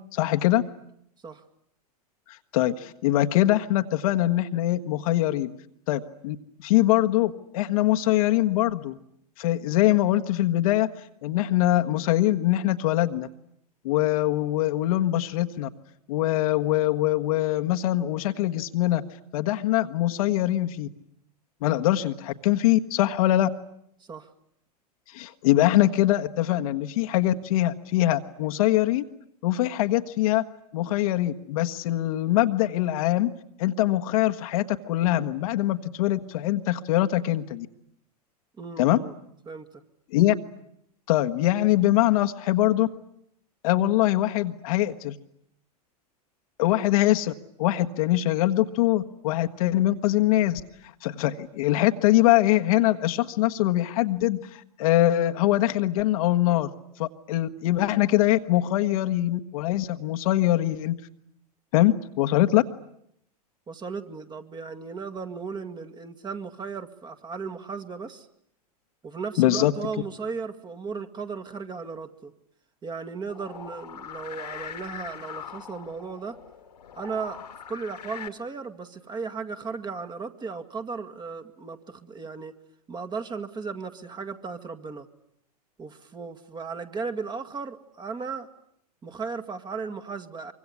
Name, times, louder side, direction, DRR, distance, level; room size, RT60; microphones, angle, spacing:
voice 1, 0.1-0.6 2.5-5.5 5.9-6.4 6.6-9.0 9.4-10.9 11.2-13.3 13.8-15.7 16.1-19.0 19.3-20.9 21.6-23.5 25.1-29.0 29.4-30.4 30.7-33.3 33.6-37.7 38.8-39.0 40.1-40.3 41.1-42.9 43.6-45.1 46.6-47.3 47.6-50.6 51.0-56.7 57.0-61.0 61.7-62.6 69.4-69.7, left 15 dB, 60° left, 7 dB, 1.5 m, -23 dB
voice 2, 38.6-39.1 39.5-39.8 63.7-68.3 69.0-72.3 72.8-76.4 77.0-77.4 77.7-82.5 82.9-85.1 85.8-88.5 89.0-90.5, right 5 dB, 20° right, 8 dB, 2.1 m, -36 dB
sound 1, 73.3-78.3, left 9 dB, 80° left, 2.4 m, -41 dB
24.5 x 24.5 x 9.8 m, 0.72 s
hypercardioid pair, 100°, 20 cm